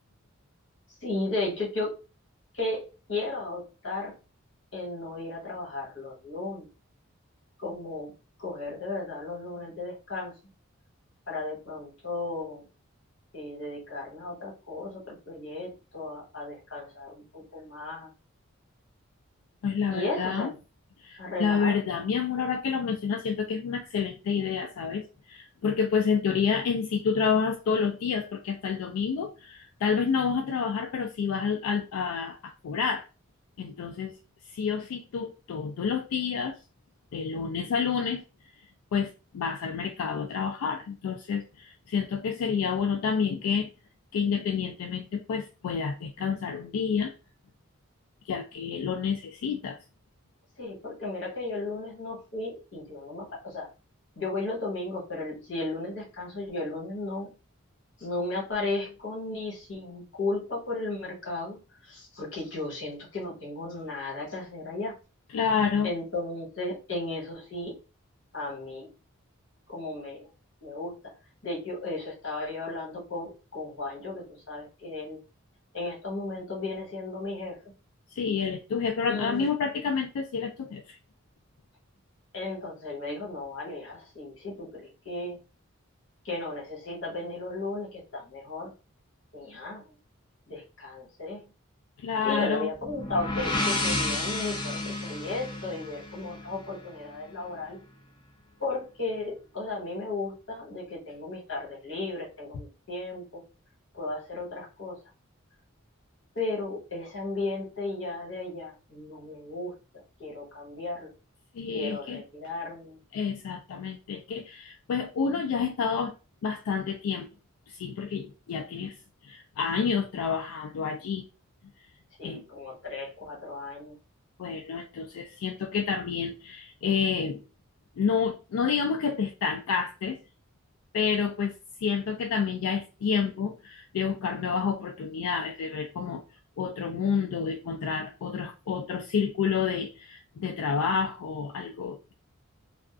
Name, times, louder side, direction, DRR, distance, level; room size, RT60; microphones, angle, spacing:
voice 1, 1.0-2.0 2.5-4.2 4.7-6.7 7.6-8.1 8.4-10.3 11.3-12.6 13.3-18.1 19.9-20.6 21.2-21.9 50.6-53.7 54.2-57.3 58.0-64.9 65.8-67.7 68.3-68.9 69.7-70.3 70.6-71.1 71.4-75.2 75.7-77.6 79.1-79.5 82.3-85.4 86.2-88.7 89.3-89.9 90.5-91.5 92.2-97.8 98.6-103.4 104.0-105.0 106.3-109.7 110.2-111.1 111.7-113.0 122.2-123.9, left 2 dB, 60° left, -3 dB, 1.2 m, -35 dB
voice 2, 19.6-20.5 21.0-25.0 25.3-33.0 33.6-34.1 34.5-36.5 37.1-38.2 38.9-43.7 44.1-47.1 48.3-49.8 65.3-65.9 78.1-81.0 92.0-92.7 111.5-112.2 113.1-116.1 116.4-117.3 117.7-118.9 119.2-121.2 122.2-122.4 124.4-127.4 128.0-130.2 130.9-131.5 131.8-136.2 136.6-142.1, left 6 dB, 85° left, 4 dB, 0.3 m, -29 dB
sound 1, 92.8-96.7, left 2 dB, 20° left, 0.5 m, -31 dB
2.4 x 2.3 x 2.4 m, 0.31 s
head